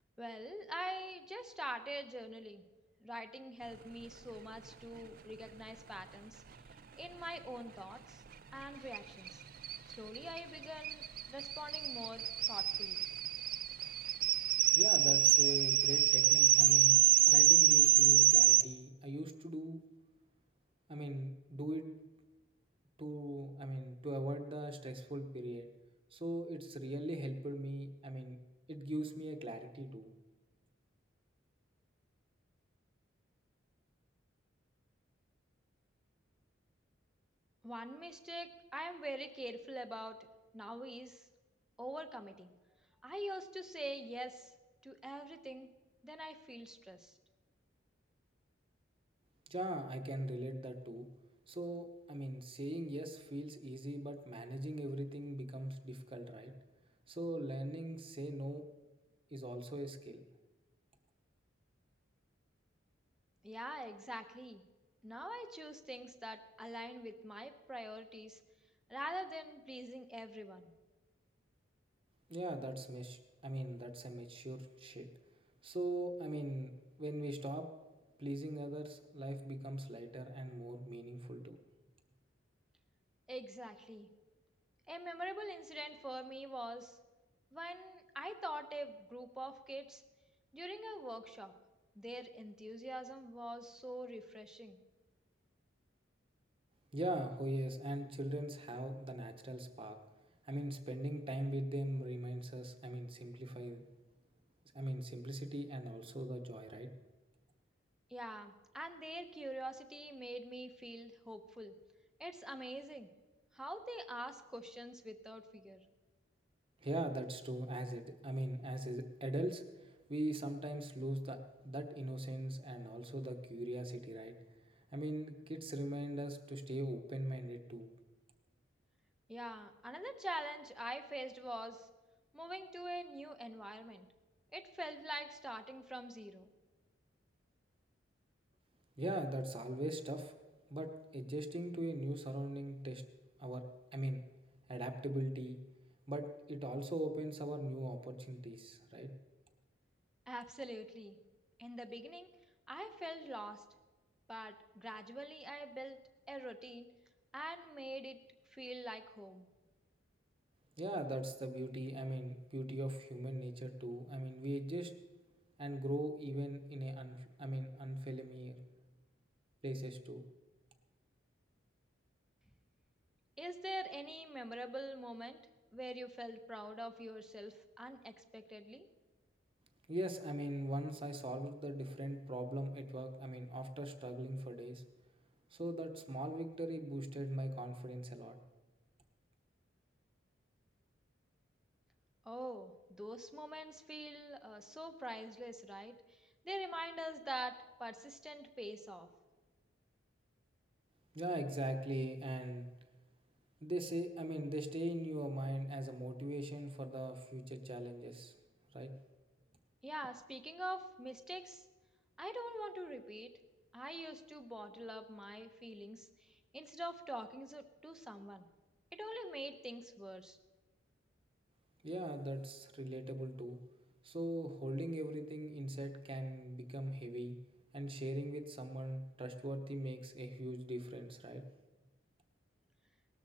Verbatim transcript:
Well, I just started journaling. Writing helped me so much to recognize patterns in my own thoughts and reactions. Slowly, I began responding more thoughtfully. Yeah, that's a great technique. I mean, writing gives you clarity. I used to do, I mean, do it to, I mean, to avoid the stressful period. So it's really helped me. I mean, it gives me a clarity too. One mistake I am very careful about now is overcommitting. I used to say yes to everything, then I feel stressed. Yeah, I can relate that too. So, I mean, saying yes feels easy, but managing everything becomes difficult, right? So, learning say no is also a skill. Yeah, exactly. Now I choose things that align with my priorities rather than pleasing everyone. Yeah, that's mesh. I mean, that's a mature shit. So, I mean, when we stop pleasing others, life becomes lighter and more meaningful too. Exactly. A memorable incident for me was when I taught a group of kids during a workshop. Their enthusiasm was so refreshing. Yeah, oh yes, and childrens have the natural spark. I mean, spending time with them reminds us. I mean, simplify. I mean, simplicity and also the joy, right? Yeah, and their curiosity made me feel hopeful. It's amazing how they ask questions without fear. Yeah, that's true. As it, I mean, as is- adults, we sometimes lose the that innocence and also the curiosity, right? I mean, kids remind us to stay open-minded too. Yeah, another challenge I faced was moving to a new environment. It felt like starting from zero. Yeah, that's always tough, but adjusting to a new surrounding test our, I mean, adaptability, but it also opens our new opportunities, right? Absolutely. In the beginning, I felt lost, but gradually I built a routine and made it feel like home. Yeah, that's the beauty. I mean, beauty of human nature too. I mean, we adjust and grow even in a, un, I mean, unfamiliar places too. Is there any memorable moment where you felt proud of yourself unexpectedly? Yes, I mean, once I solved the different problem at work. I mean, after struggling for days, so that small victory boosted my confidence a lot. Oh, those moments feel uh, so priceless, right? They remind us that persistent pays off. Yeah, exactly. And they say, I mean, they stay in your mind as a motivation for the future challenges, right? Yeah, speaking of mistakes, I don't want to repeat. I used to bottle up my feelings instead of talking to to someone. It only made things worse. Yeah, that's relatable too. So, holding everything inside can become heavy, and sharing with someone trustworthy makes a huge difference, right?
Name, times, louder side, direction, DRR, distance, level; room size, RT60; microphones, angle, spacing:
voice 1, 0.2-2.6 3.0-8.2 8.5-9.4 9.9-13.0 37.6-40.2 40.5-41.3 41.8-42.5 43.0-44.5 44.8-45.7 46.0-47.2 63.4-64.6 65.0-68.4 68.9-70.7 83.3-84.1 84.9-87.0 87.5-90.0 90.5-91.5 91.9-94.8 108.1-111.7 112.2-113.1 113.5-115.8 129.3-131.9 132.3-134.1 134.5-136.5 150.3-151.2 151.6-152.3 152.7-153.6 154.3-156.0 156.3-156.9 157.3-158.2 158.5-159.5 173.4-175.4 175.7-178.9 192.2-199.1 209.8-211.6 212.2-213.3 213.7-218.5 218.9-220.4, right 1 dB, 5° right, 5 dB, 1.0 m, -45 dB
sound 1, 8.9-9.0 9.3-9.4 9.6-18.6, right 13 dB, 50° right, 0.5 m, -27 dB
voice 2, 14.7-17.0 17.3-19.8 20.9-21.9 23.0-25.7 26.1-28.4 28.7-30.1 49.5-51.1 51.5-56.5 57.1-58.6 59.3-60.2 72.3-75.1 75.6-77.7 78.2-81.6 96.9-100.0 100.4-103.8 104.7-106.9 116.8-121.4 121.6-124.3 124.6-127.9 139.0-140.3 140.7-143.0 143.4-144.2 144.7-145.6 146.1-149.1 160.8-164.9 165.6-168.6 169.6-170.2 179.9-184.8 185.5-188.4 201.1-202.7 203.6-208.3 208.7-208.9 221.8-223.6 224.0-227.4 227.7-231.4, right 1 dB, 30° right, 7 dB, 1.1 m, -41 dB
19.0 x 13.0 x 4.2 m, 1.2 s
head